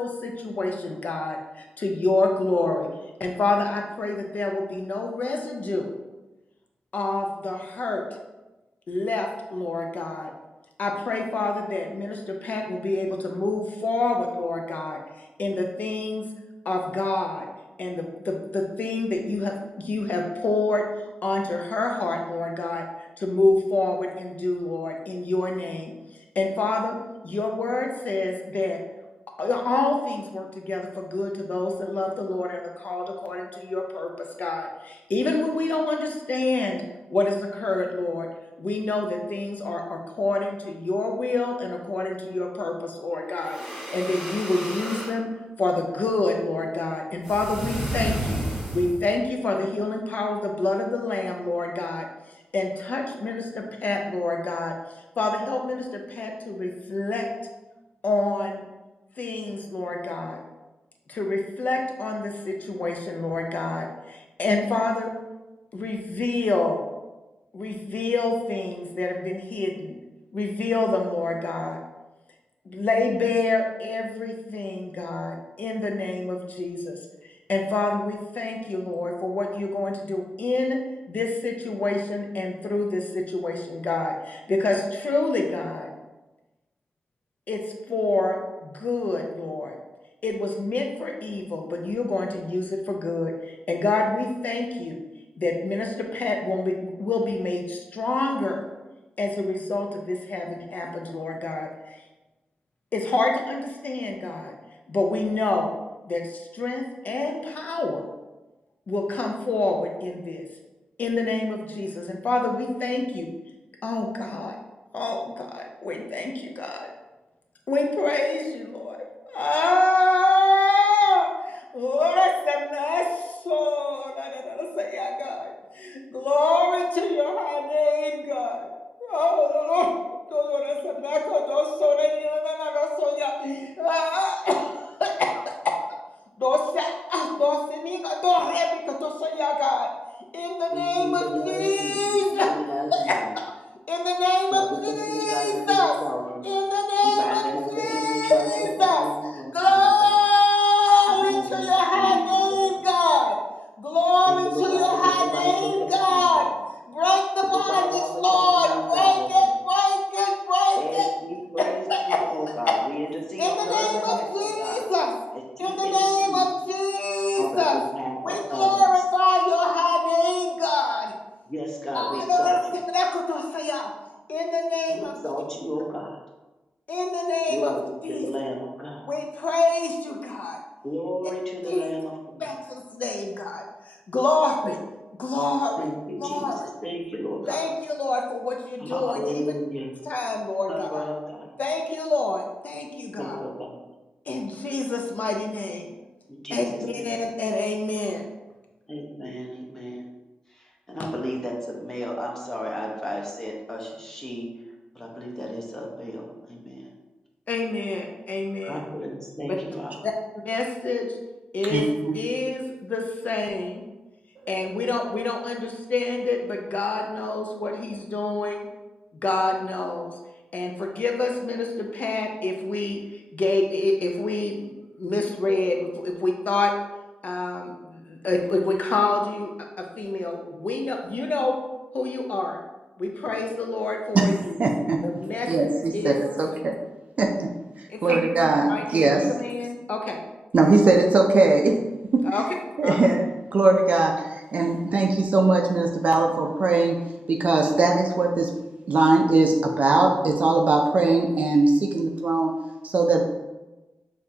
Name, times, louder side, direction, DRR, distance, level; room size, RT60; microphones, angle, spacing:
voice 1, 0.0-2.9 3.2-5.9 6.9-8.0 8.9-10.3 10.8-16.2 16.6-17.5 17.8-20.8 21.2-22.8 23.2-25.9 26.4-27.0 27.2-28.8 29.4-36.8 37.1-38.3 38.6-45.3 45.6-48.4 48.7-52.1 52.5-54.7 55.2-57.2 58.0-58.6 59.2-60.4 61.1-65.1 65.7-66.8 67.5-70.0 70.3-71.8 72.7-80.8 81.1-85.9 87.5-87.6 87.9-89.8 90.2-95.0 95.4-98.6 99.2-102.0 102.9-104.5 104.9-105.7 106.0-108.0 108.9-110.5 111.0-113.3 113.8-114.6 114.9-116.9 117.7-119.0 119.3-128.7 129.0-135.7 136.4-139.9 140.3-142.5 142.9-143.5 143.9-145.9 146.4-149.1 149.3-153.4 153.8-156.4 156.9-161.1 161.6-162.2 162.7-162.8 163.4-165.2 165.6-167.8 168.2-171.1 171.9-173.9 174.3-175.1 176.9-177.7 178.0-178.3 179.1-180.6 181.7-181.9 182.4-184.8 185.2-185.9 186.2-186.7 187.5-189.4 190.1-191.1 191.6-193.4 194.3-195.9 196.5-198.2 207.5-208.8 209.5-209.6 210.0-210.1 210.5-211.2 211.5-211.9 212.1-213.8 214.5-218.7 219.1-220.2 220.5-224.6 225.0-226.7 227.2-229.5 229.8-231.5 231.9-232.6 233.0-234.6 235.2-236.4 237.9-238.2 238.7-240.2 242.2-242.4 242.8-242.9, left 2 dB, 55° left, 2 dB, 0.6 m, -26 dB
sound 1, 43.3-45.2 47.2-49.1, right 1 dB, 15° right, 1.1 m, -31 dB
voice 2, 140.7-142.0 142.3-143.3 144.5-146.5 147.0-148.5 148.8-149.8 151.2-151.7 151.9-152.2 154.3-156.4 157.7-159.3 160.8-164.8 165.6-166.5 167.4-168.7 171.5-172.6 174.9-176.2 177.5-179.1 180.8-182.5 185.8-187.6 188.8-190.0 190.7-191.5 193.2-193.8 196.3-197.1 198.9-200.1 200.5-204.5 204.9-206.9 208.6-210.0, equal, 15° left, -1 dB, 0.8 m, -32 dB
voice 3, 211.7-212.2 234.1-234.3 234.6-235.0 235.5-236.7 237.2-237.5 238.0-239.3 240.5-241.8 242.1-242.2 242.8-248.5 248.9-252.5 252.8-253.2, right 3 dB, 50° right, 2 dB, 0.4 m, -20 dB
6.5 x 2.5 x 2.8 m, 1.1 s
wide cardioid pair, 155°, 3 cm